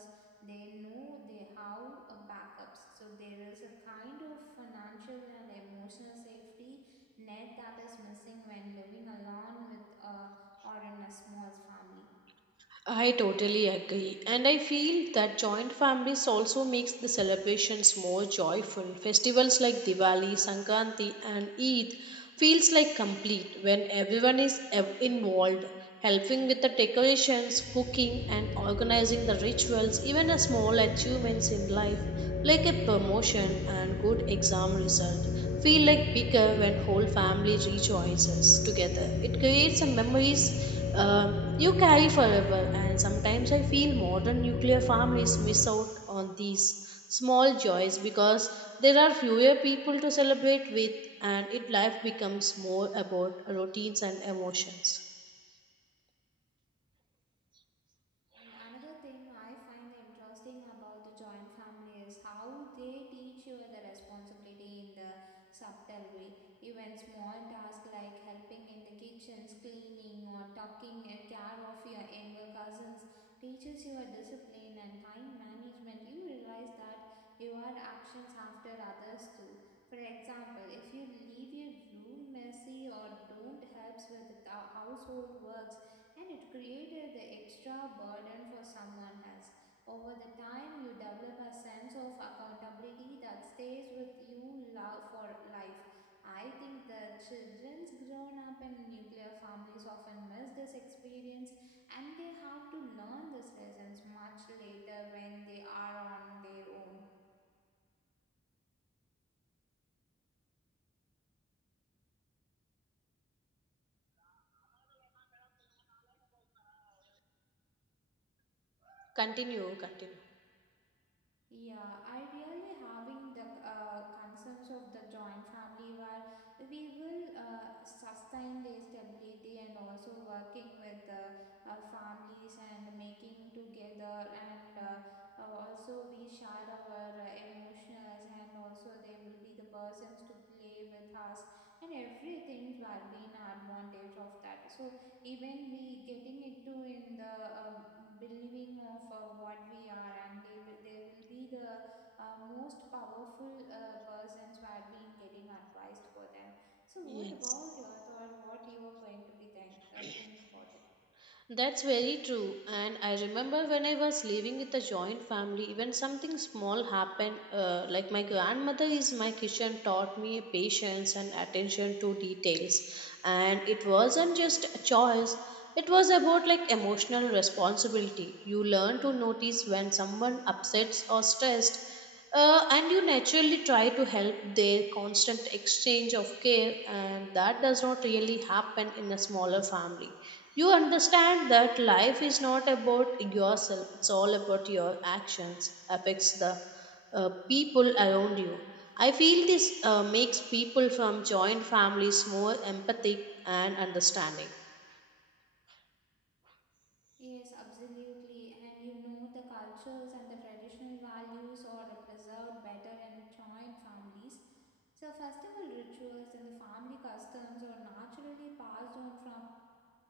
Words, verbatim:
they know they have a backups. So there is a kind of financial and emotional safety net that is missing when living alone with uh, or in a small family. I totally agree. And I feel that joint families also makes the celebrations more joyful. Festivals like Diwali, Sankranti and Eid feels like complete when everyone is ev- involved, helping with the decorations, cooking and organizing the rituals, even a small achievements in life like a promotion and good exam result feel like bigger when whole family rejoices together. It creates some memories um, you carry forever, and sometimes I feel modern nuclear families miss out on these small joys because there are fewer people to celebrate with, and it life becomes more about routines and emotions. And another thing I find interesting about the joint family is how they teach you the responsibility in the subtle way. Even small tasks like helping in the kitchens, cleaning, or taking uh, care of your younger cousins teaches you a discipline and time management. You realize that your actions after others too. For example, if you leave your room messy or don't help with the th- household works, and it created the extra burden for someone else. Over the time, you develop a sense of accountability that stays with you lo- for life. I think the children's grown up in nuclear families often miss this experience, and they have to learn these lessons much later when they are on their own. Continue, continue. Yeah, I really having the uh, concerns of the joint family where we will uh, sustain their stability and also working with uh, our families and making together and uh, uh, also we share our uh, emotions and also they will be the persons to play with us and everything will be an advantage of that. So even we getting into in the um, believing of uh, what we are and they will they will be the uh, most powerful uh, persons who are being getting advised for them. So what Yes. about your thought, what you are going to be think uh, think about it? That's very true. And I remember when I was living with a joint family, when something small happened, uh, like my grandmother is my kitchen, taught me patience and attention to details. And it wasn't just a choice, it was about like emotional responsibility. You learn to notice when someone upsets or stressed, uh, and you naturally try to help their constant exchange of care, and that does not really happen in a smaller family. You understand that life is not about yourself, it's all about your actions affects the uh, people around you. I feel this uh, makes people from joint families more empathic and understanding. Yes, absolutely. And you know, the cultures and the traditional values are preserved better in joint families. So, festival rituals and the family customs are naturally passed on from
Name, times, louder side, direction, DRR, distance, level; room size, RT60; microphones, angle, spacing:
voice 1, 0.0-12.1 58.4-79.6 79.9-107.0 121.5-160.8 207.2-214.4 215.0-219.4, right 2 dB, 45° right, -1 dB, 2.0 m, -49 dB
voice 2, 12.9-25.7 26.0-50.9 51.2-55.0 58.5-58.6 119.2-120.1 157.1-157.3 160.0-160.2 161.5-174.6 174.8-182.1 182.3-196.6 197.1-198.6 199.0-203.2 203.4-204.5, right 3 dB, 25° right, 10 dB, 0.5 m, -28 dB
sound 1, 27.6-45.7, left 4 dB, 45° left, 0.4 m, -32 dB
17.0 x 7.1 x 8.2 m, 2.2 s
head